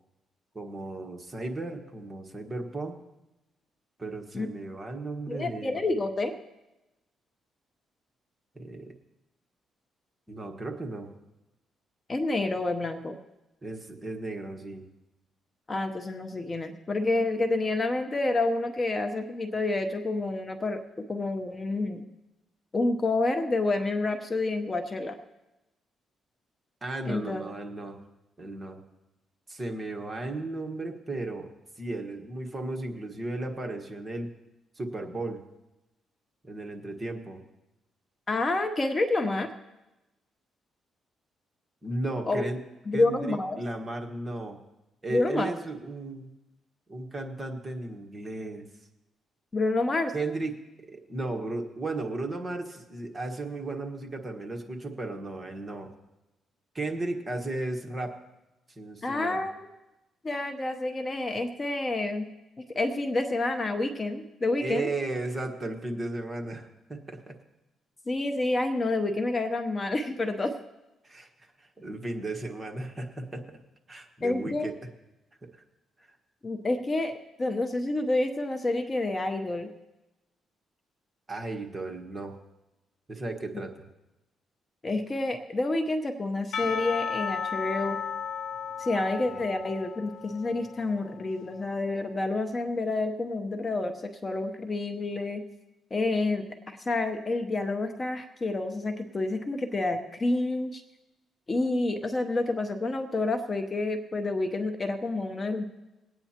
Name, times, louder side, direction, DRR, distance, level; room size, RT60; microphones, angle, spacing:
voice 1, 0.5-3.0 4.0-5.8 8.5-8.9 10.3-11.1 13.6-14.8 26.8-28.0 28.4-28.8 29.5-31.5 31.8-34.3 34.7-35.4 36.4-37.4 41.8-42.6 42.9-44.6 45.0-46.3 46.9-48.6 50.1-50.6 50.8-55.9 56.7-58.1 58.8-59.4 64.6-67.3 71.0-73.6 73.9-74.8 75.4-75.6 76.0-76.2 81.3-82.3 83.1-83.7 89.3-89.5, right 2 dB, 20° right, 2 dB, 1.5 m, -35 dB
voice 2, 5.3-6.3 12.1-13.2 15.7-22.1 22.7-25.2 27.0-27.4 38.3-39.5 42.3-42.5 42.9-43.6 45.1-45.5 49.5-50.1 59.0-59.6 60.2-62.3 62.7-64.9 68.1-70.5 74.2-74.7 76.4-79.7 84.8-88.0 88.8-93.9 94.2-95.4 95.9-100.8 101.5-105.6, left 2 dB, 30° left, 7 dB, 0.9 m, -28 dB
Percussion / Church bell, 86.5-91.8, left 7 dB, 70° left, 0.7 m, -35 dB
21.5 x 9.2 x 2.9 m, 0.99 s
cardioid pair, 90°, 0 cm